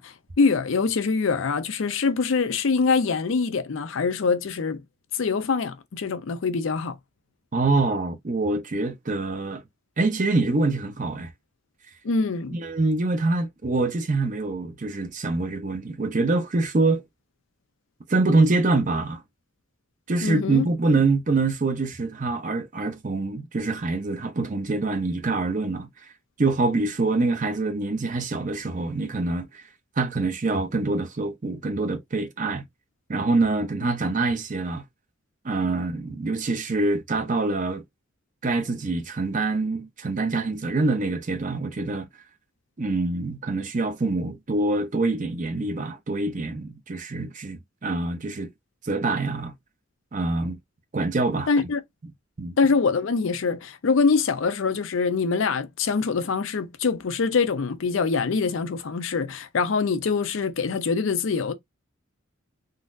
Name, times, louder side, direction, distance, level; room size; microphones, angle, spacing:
voice 1, 0.0-4.8 5.1-6.9 12.0-12.5 20.2-20.7 51.5-51.8 52.6-61.5, left 4 dB, 65° left, 0.5 m, -24 dB
voice 2, 7.5-9.6 10.0-11.3 12.5-17.0 18.1-19.2 20.1-25.9 26.4-29.6 30.0-32.6 33.1-34.8 35.4-37.8 38.4-42.1 42.8-48.5 48.8-49.5 50.1-50.6 50.9-51.5 52.4-52.5, right 3 dB, 35° right, 0.6 m, -25 dB
3.8 x 2.1 x 2.5 m
head